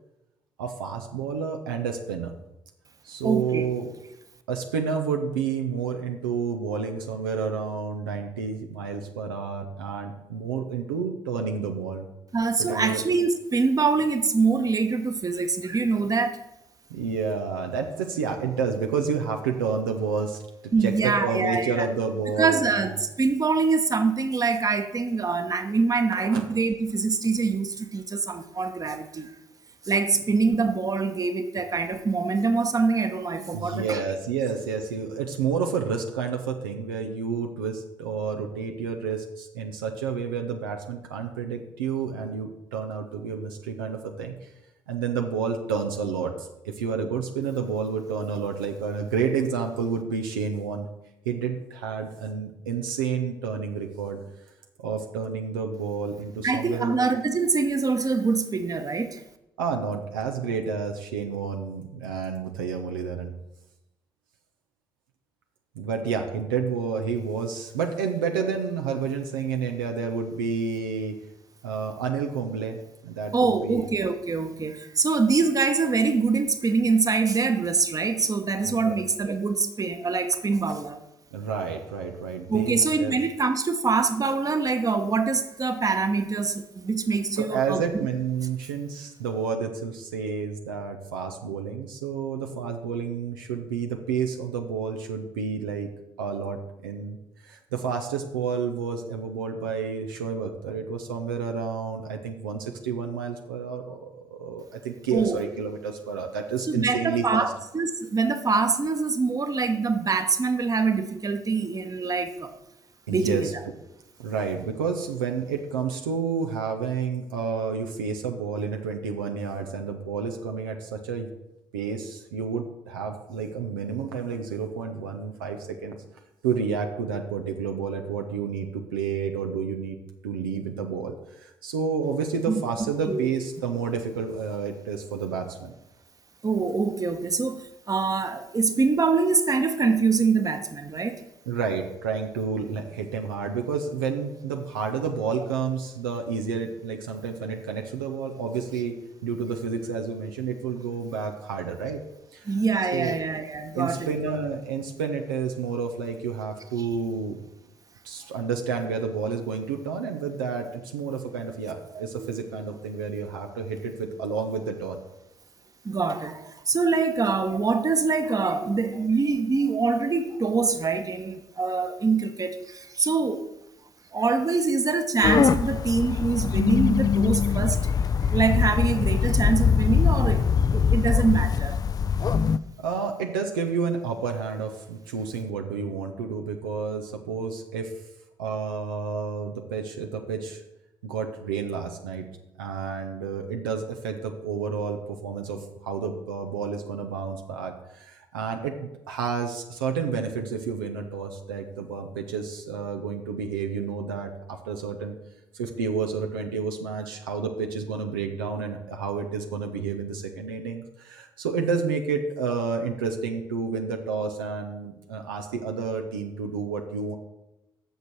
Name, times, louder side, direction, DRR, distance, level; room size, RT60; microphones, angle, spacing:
voice 1, 0.6-2.3 3.0-3.9 4.5-12.1 12.6-13.0 16.9-20.4 20.8-22.9 26.1-26.4 33.5-44.5 44.9-50.9 51.2-54.2 54.8-57.0 59.6-63.3 65.8-71.2 71.6-73.9 78.6-79.0 81.3-83.2 87.4-95.9 96.2-107.4 113.1-113.5 114.2-121.3 121.7-126.0 126.4-130.0 130.2-135.7 141.5-148.9 149.2-152.0 152.3-152.5 152.9-153.2 153.7-157.4 158.0-165.0 182.8-187.9 188.4-190.6 191.0-192.3 192.6-205.2 205.6-217.2, right 6 dB, 80° right, 4 dB, 0.6 m, -30 dB
voice 2, 3.2-3.7 12.3-16.4 20.7-21.9 22.4-29.3 29.8-34.0 56.4-59.2 73.3-81.0 82.5-87.8 105.1-105.4 106.7-112.5 113.1-113.5 132.5-132.6 133.1-133.3 136.4-141.2 152.5-154.4 161.9-162.4 165.8-173.4 174.1-177.8 178.3-181.8, right 4 dB, 30° right, 8 dB, 1.1 m, -24 dB
sound 1, 175.2-182.6, left 6 dB, 35° left, 0.4 m, -22 dB
8.0 x 6.5 x 6.0 m, 0.92 s
figure-of-eight pair, 45°, 11 cm